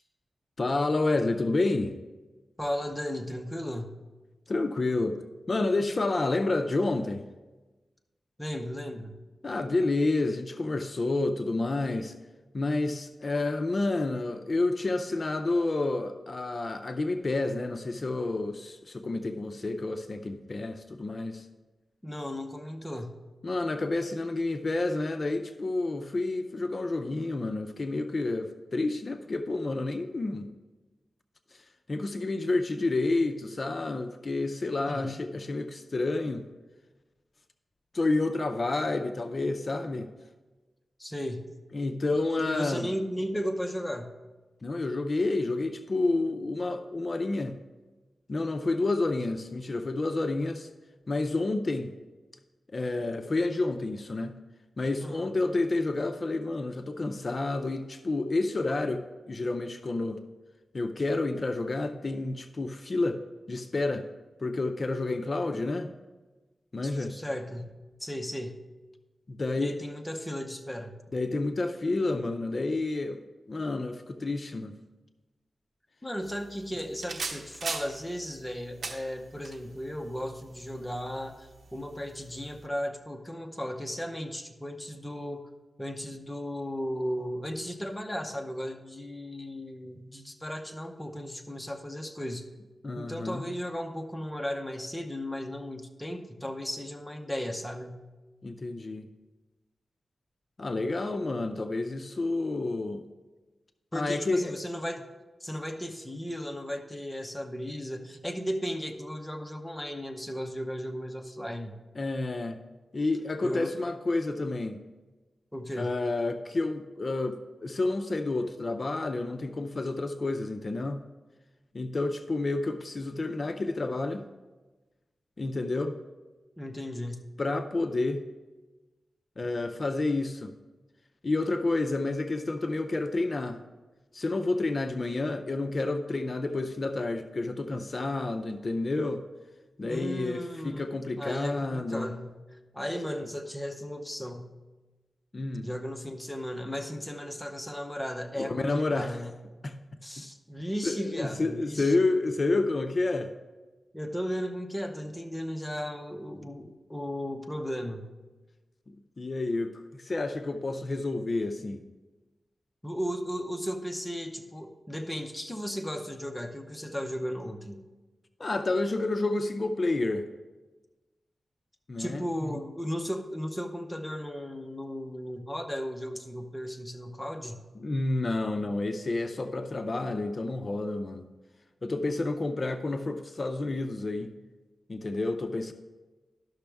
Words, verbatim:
Fala Wesley, tudo bem? Fala, Dani, tranquilo? Tranquilo. Mano, deixa eu te falar, lembra de ontem? Lembro, lembro. Ah, beleza, a gente conversou, tudo mais, mas, é, mano, eu tinha assinado a, a Game Pass, né? Não sei se eu, se eu comentei com você que eu assinei a Game Pass, tudo mais. Não, não comentou. Mano, eu acabei assinando o Game Pass, né? Daí, tipo, fui, fui jogar um joguinho, mano. Eu fiquei meio que triste, né? Porque, pô, mano, eu nem, nem consegui me divertir direito, sabe? Porque, sei lá, Uhum. achei, achei meio que estranho. Tô em outra vibe, talvez, sabe? Sei. Então, E você ah, nem, nem pegou pra jogar. não, eu joguei, joguei tipo uma, uma horinha. Não, não, foi duas horinhas. Mentira, foi duas horinhas. Mas ontem, é, foi anteontem isso, né? Mas ontem Uhum. eu tentei jogar, eu falei, mano, já tô cansado. E, tipo, esse horário, geralmente quando eu quero entrar jogar, tem, tipo, fila de espera, porque eu quero jogar em cloud, né? Manja? Certo. Sei, sei. E aí tem Daí muita fila de espera. Daí tem muita fila, mano. Daí, mano, eu fico triste, mano. Mano, sabe o que que é? Sabe o que eu te falo? Às vezes, velho, é, por exemplo, eu gosto de jogar uma partidinha pra, tipo, como eu falo, aquecer a mente, tipo, antes do, antes do, antes de trabalhar, sabe? Eu gosto de, de desbaratinar um pouco antes de começar a fazer as coisas. Então, talvez Aham, jogar um pouco num horário mais cedo, mas não muito tempo, talvez seja uma ideia, sabe? entendi. Ah, legal, mano. Talvez isso. Ah, Porque, é tipo assim, você que. não vai, você não vai ter fila, não vai ter essa brisa. É que depende, é que eu jogo jogo online, né? Você gosta de jogar jogo mais offline. É, e acontece Eu, uma coisa também. o quê? Ah, que eu. Ah, se eu não sair do outro trabalho, eu não tenho como fazer outras coisas, entendeu? Então, tipo, meio que eu preciso terminar aquele trabalho, entendeu? Entendi. Pra poder ah, fazer isso. E outra coisa, mas a questão também eu quero treinar. Se eu não vou treinar de manhã, eu não quero treinar depois do fim da tarde, porque eu já tô cansado, entendeu? Daí fica Hum, aí é complicado. complicado. Aí, mano, só te resta uma opção. Joga Hum, no fim de semana. Mas fim de semana você tá com a sua namorada. vou É com a minha complicado, namorada. né? Vixe, viado. Você Vixe. viu, cê viu como que é? Eu tô vendo como que é, tô entendendo já o, o, o problema. E aí, o que você acha que eu posso resolver assim? O, o, o seu P C, tipo, depende. O que que você gosta de jogar? Aquilo que você tava jogando ontem? Ah, tava jogando jogo single player, né? Tipo, no seu, no seu computador não, não, não roda o jogo single player sem ser no cloud? Não, não, esse é só para trabalho, então não roda, mano. Eu tô pensando em comprar quando eu for para os Estados Unidos aí, entendeu? Eu tô pensando.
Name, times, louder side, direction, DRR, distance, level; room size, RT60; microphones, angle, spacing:
voice 1, 0.6-2.0 4.5-5.2 5.5-7.2 9.4-12.1 12.5-21.5 23.4-30.5 31.9-36.4 37.9-40.1 41.7-42.9 44.6-47.6 48.3-50.7 51.1-51.9 52.7-54.3 54.8-60.2 60.7-63.2 63.5-64.1 64.4-65.9 66.7-67.2 69.3-69.7 71.1-73.2 73.5-74.7 92.8-93.5 98.4-99.1 100.6-103.1 103.9-104.5 112.0-112.6 112.9-114.8 115.7-121.0 121.7-124.2 125.4-126.0 127.4-128.2 129.4-130.5 131.2-133.6 134.1-139.2 139.8-142.1 145.3-145.7 148.4-149.2 149.6-149.7 150.8-153.3 158.9-161.8 168.4-170.3 171.9-172.5 177.8-181.2 181.8-184.3 184.9-185.7, left 2 dB, 40° left, 7 dB, 0.4 m, -29 dB
voice 2, 2.6-3.9 8.4-9.2 22.0-23.2 34.9-35.2 41.0-41.5 42.2-44.1 55.0-55.3 66.8-67.7 68.0-68.6 69.6-70.9 76.0-85.5 85.8-92.5 93.0-98.0 103.9-105.0 105.4-111.8 113.4-113.7 115.5-115.9 126.6-127.3 139.8-140.9 141.2-142.3 142.7-144.5 145.6-149.4 150.0-151.9 153.9-158.0 162.8-167.8 172.0-177.6, equal, 10° left, 4 dB, 0.8 m, -35 dB
sound 1, 76.2-82.7, right 4 dB, 85° right, 0.8 m, -42 dB
12.0 x 6.1 x 3.4 m, 1.2 s
wide cardioid pair, 115°, 0 cm